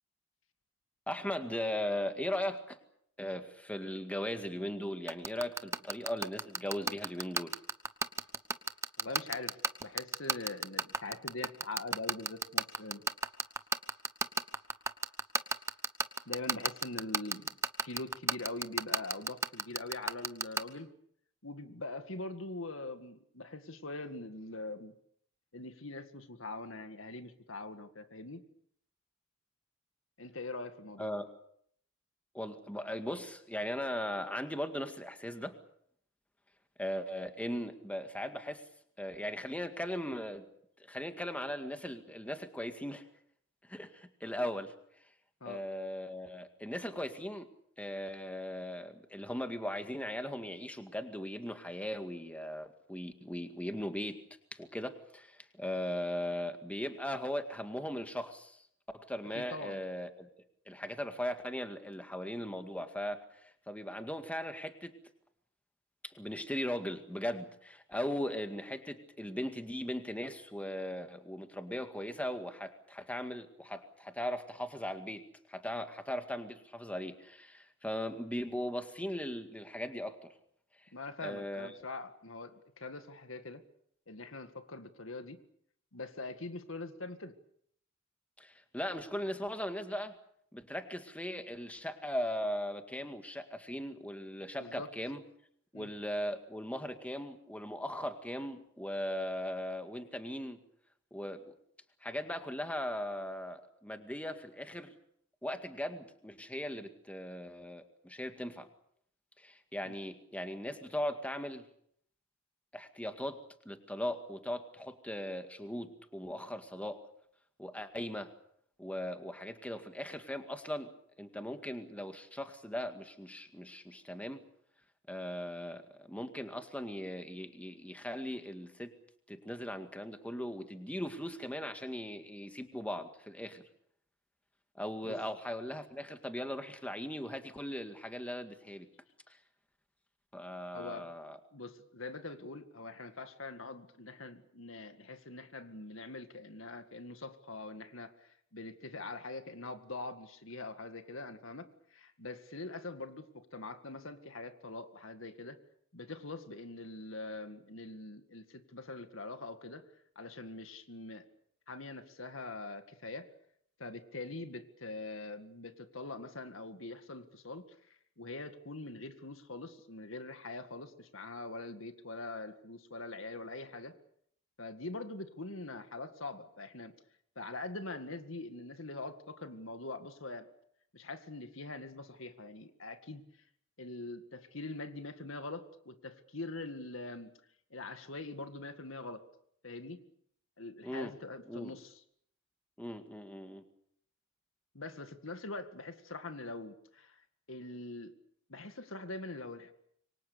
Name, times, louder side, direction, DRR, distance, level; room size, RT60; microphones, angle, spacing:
voice 1, 1.1-2.8 3.2-7.6 31.0-31.3 32.3-35.6 36.8-38.7 39.0-40.5 40.9-43.0 43.6-44.7 45.5-47.5 47.8-54.2 54.5-58.6 58.9-60.3 60.7-65.0 66.0-80.3 80.8-80.9 81.2-81.7 88.4-90.2 90.5-95.2 95.7-100.6 101.1-101.5 102.0-104.9 105.4-108.7 109.4-111.6 112.7-117.0 117.6-118.3 118.8-120.9 121.2-124.4 125.1-128.9 129.3-133.7 134.8-138.9 139.3-139.4 140.3-141.4 190.8-191.1 191.5-191.7 192.8-193.6, equal, 5° left, 7 dB, 2.0 m, -38 dB
sound 1, 5.1-20.6, right 3 dB, 15° right, 1.0 m, -30 dB
voice 2, 9.0-13.1 16.3-17.5 17.8-20.9 21.4-24.9 25.5-28.4 30.2-31.1 45.4-45.6 59.3-59.8 80.9-83.6 84.1-85.4 85.9-87.3 94.6-94.9 95.7-95.9 109.8-110.0 135.0-135.2 140.7-141.1 141.5-155.6 155.9-159.9 160.2-161.3 161.7-163.3 163.8-174.0 174.6-177.0 177.4-180.5 180.9-183.2 183.8-187.3 187.7-189.3 189.6-190.1 190.6-192.0 194.7-198.1 198.5-199.7, left 2 dB, 75° left, 9 dB, 2.0 m, -43 dB
27.0 x 24.0 x 6.9 m, 0.67 s
head